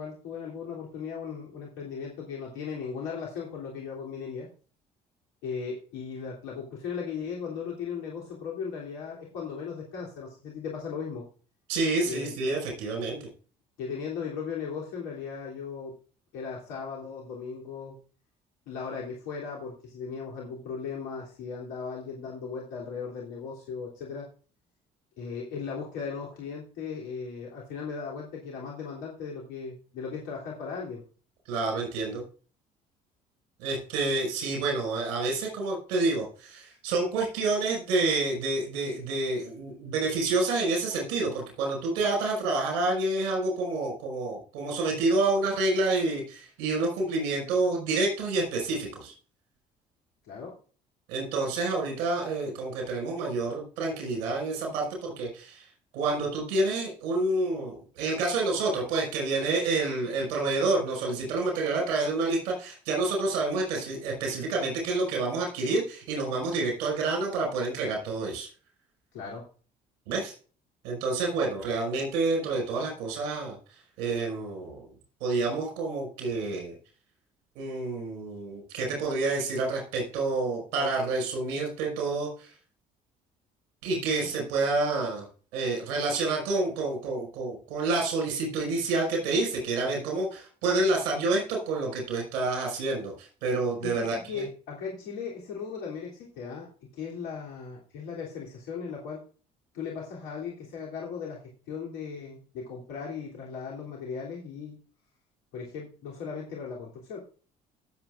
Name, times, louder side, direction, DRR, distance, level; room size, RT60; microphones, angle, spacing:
voice 1, 0.0-4.5 5.4-11.2 12.1-12.3 13.8-15.9 16.3-17.9 18.7-24.3 25.2-31.0 50.2-50.5 69.1-69.4 93.8-96.7 96.9-99.2 99.7-101.4 101.7-104.8 105.5-107.2, left 6 dB, 75° left, -3 dB, 3.2 m, -37 dB
voice 2, 11.7-13.3 31.5-32.2 33.6-49.1 51.1-55.7 55.9-68.5 70.1-70.3 70.8-73.5 74.0-74.9 75.2-76.7 77.5-82.5 83.8-85.3 85.5-94.4, right 3 dB, 80° right, 0 dB, 5.9 m, -28 dB
18.0 x 7.8 x 2.5 m, 0.39 s
hypercardioid pair, 55°, 20 cm